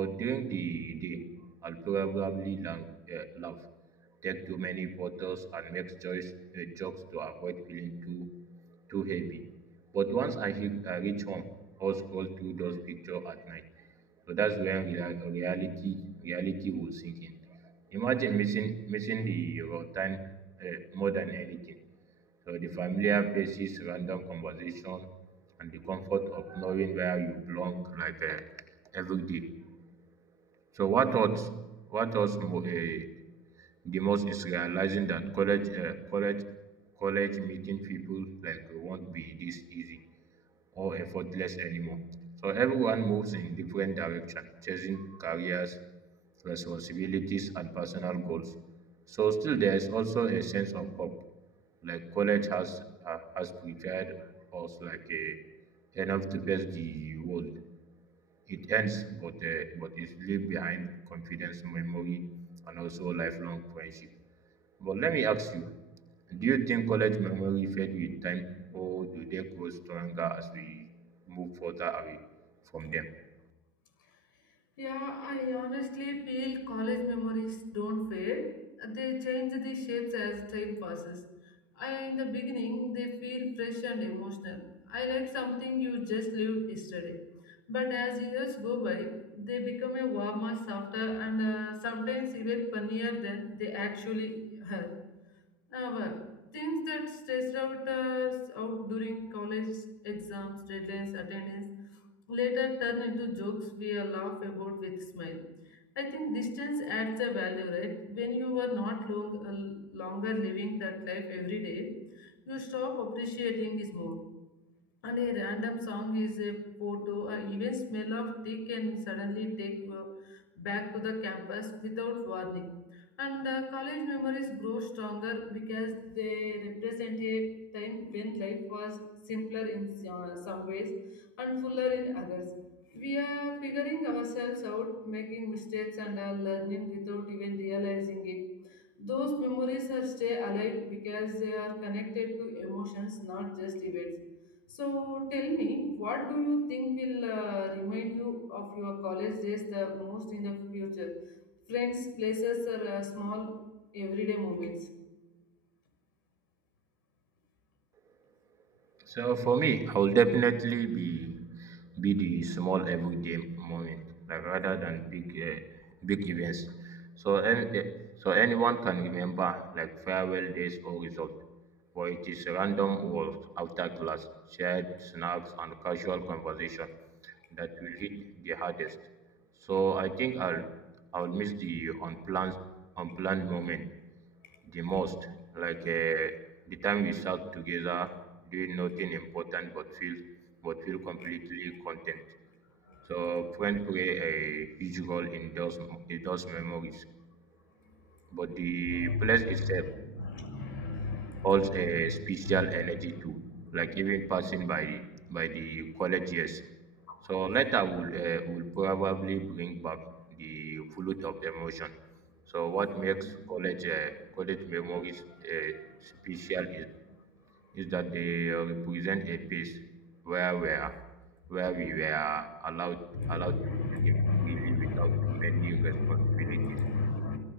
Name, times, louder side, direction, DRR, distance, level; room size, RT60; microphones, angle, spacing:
voice 1, 0.0-3.7 4.2-8.3 8.9-9.5 9.9-11.5 11.8-13.9 14.3-17.6 17.9-20.3 20.6-21.7 22.5-25.1 25.6-28.5 28.9-29.6 30.7-33.1 33.6-36.6 37.0-40.0 40.7-45.8 46.4-48.5 49.1-51.3 51.8-55.4 55.9-57.7 58.5-64.1 64.8-65.7 66.3-70.9 71.3-72.2 72.7-73.2 159.1-171.3 171.9-176.9 177.2-179.0 179.6-180.7 181.1-182.6 183.0-183.9 184.7-186.4 186.7-188.2 188.5-190.2 190.6-192.2 193.1-197.0 198.3-199.9 201.4-206.6 207.3-211.9 212.5-216.9 217.7-220.0 220.3-221.0 221.5-223.6 224.0-224.1 224.4-226.6, right 6 dB, 30° right, 6 dB, 2.4 m, -33 dB
voice 2, 74.8-81.2 81.7-84.6 84.9-87.1 87.5-94.3 94.6-94.9 95.7-96.2 96.5-101.6 102.3-105.4 105.7-111.9 112.2-114.2 115.0-122.7 123.2-130.9 131.4-132.5 132.9-138.4 139.0-144.1 144.7-151.1 151.7-153.6 153.9-154.9 191.2-191.3 192.8-193.1 198.8-199.6 199.9-201.5 202.1-202.2 202.4-202.9 203.5-203.7 207.1-207.2 213.2-213.5 215.2-215.4 215.7-215.8 216.2-216.6 223.1-227.4, left 3 dB, 85° left, 8 dB, 7.0 m, -34 dB
28.5 x 18.0 x 6.1 m, 1.1 s
supercardioid pair, 125°, 11 cm